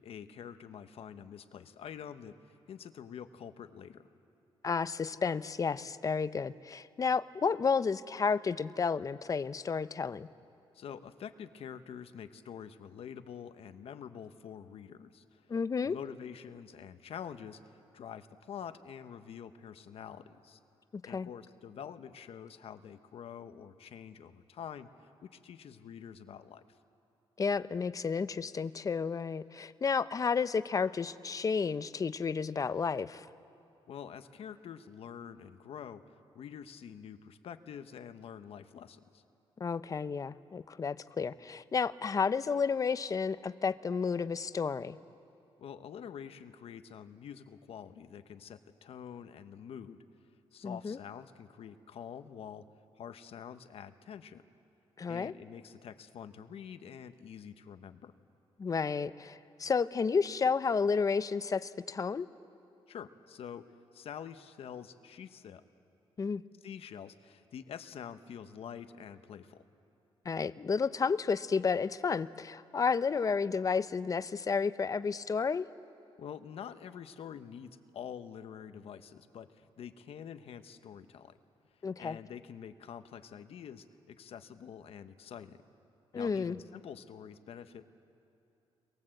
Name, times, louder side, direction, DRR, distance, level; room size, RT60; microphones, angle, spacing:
voice 1, 0.0-4.1 10.7-15.5 15.8-20.6 21.0-26.6 33.9-39.2 45.6-50.0 50.5-52.6 52.9-54.4 55.1-58.1 62.9-63.6 63.9-65.6 66.6-69.6 76.2-81.4 82.0-85.6 86.1-87.8, left 8 dB, 70° left, 9 dB, 1.1 m, -47 dB
voice 2, 4.6-10.3 15.5-16.0 20.9-21.3 27.4-33.3 39.6-45.0 50.6-51.0 55.0-55.3 58.6-62.3 66.2-66.4 70.2-75.6 81.8-82.2 86.1-86.6, left 5 dB, 35° left, 13 dB, 0.6 m, -31 dB
29.0 x 22.5 x 7.8 m, 2.9 s
cardioid pair, 120°, 10 cm